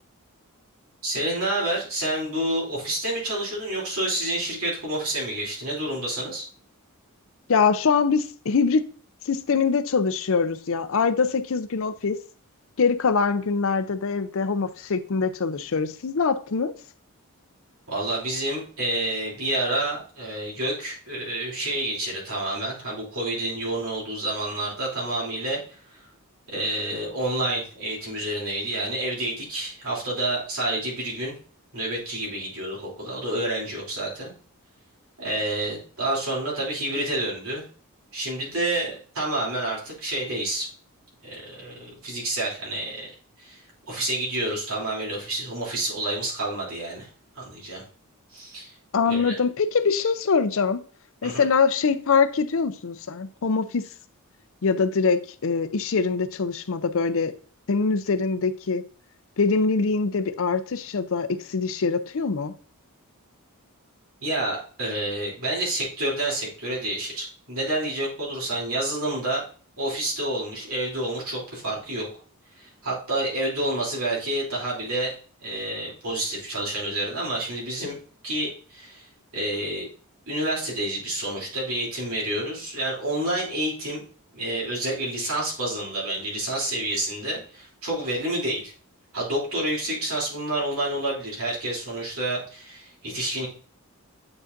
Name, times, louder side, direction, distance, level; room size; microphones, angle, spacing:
voice 1, 1.0-6.4 17.9-26.0 26.5-31.3 31.7-34.3 35.2-37.6 38.1-40.7 41.2-43.1 43.4-47.1 47.3-47.8 48.3-48.7 49.0-49.4 51.2-51.5 64.2-69.4 69.8-72.1 72.6-75.1 75.4-78.0 78.2-79.1 79.3-79.9 80.3-84.0 84.3-88.7 89.1-93.5, right 1 dB, 70° right, 3.1 m, -29 dB
voice 2, 7.5-8.9 9.3-12.2 12.8-16.7 48.9-50.8 51.2-53.8 54.6-57.3 57.7-58.8 59.4-62.5, left 5 dB, 60° left, 0.5 m, -23 dB
8.4 x 5.1 x 2.6 m
head